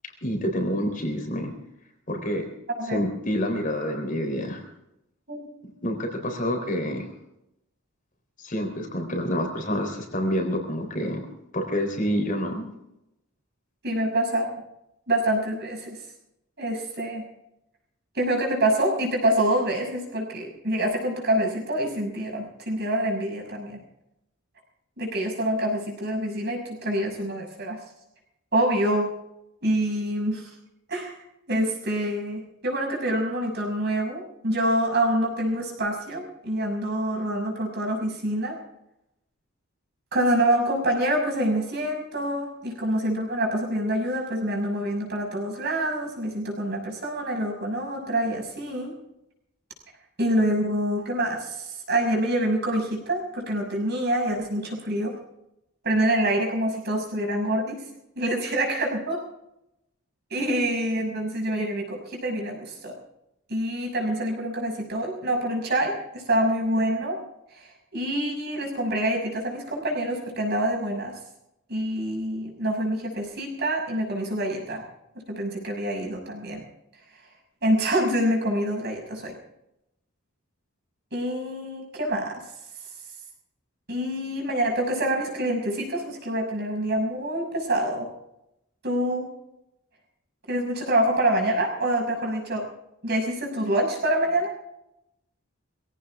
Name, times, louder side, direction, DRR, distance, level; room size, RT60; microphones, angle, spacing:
voice 1, 0.2-1.5 2.1-2.5 2.9-4.6 5.8-7.1 8.4-11.2 11.5-12.7, equal, 40° left, 4 dB, 3.9 m, -27 dB
voice 2, 13.8-14.6 15.1-16.0 16.6-17.2 18.1-23.8 25.0-27.8 28.5-29.1 29.6-30.5 30.9-31.2 31.5-38.6 40.1-48.9 50.2-55.1 55.8-57.8 58.2-59.2 60.3-62.9 63.5-67.2 67.5-71.2 71.7-74.9 75.3-76.6 77.6-79.3 81.1-82.4 83.9-88.1 88.8-89.3 90.5-92.6 93.0-94.5, right 1 dB, 50° right, 1 dB, 6.2 m, -26 dB
21.5 x 16.5 x 3.7 m, 0.84 s
head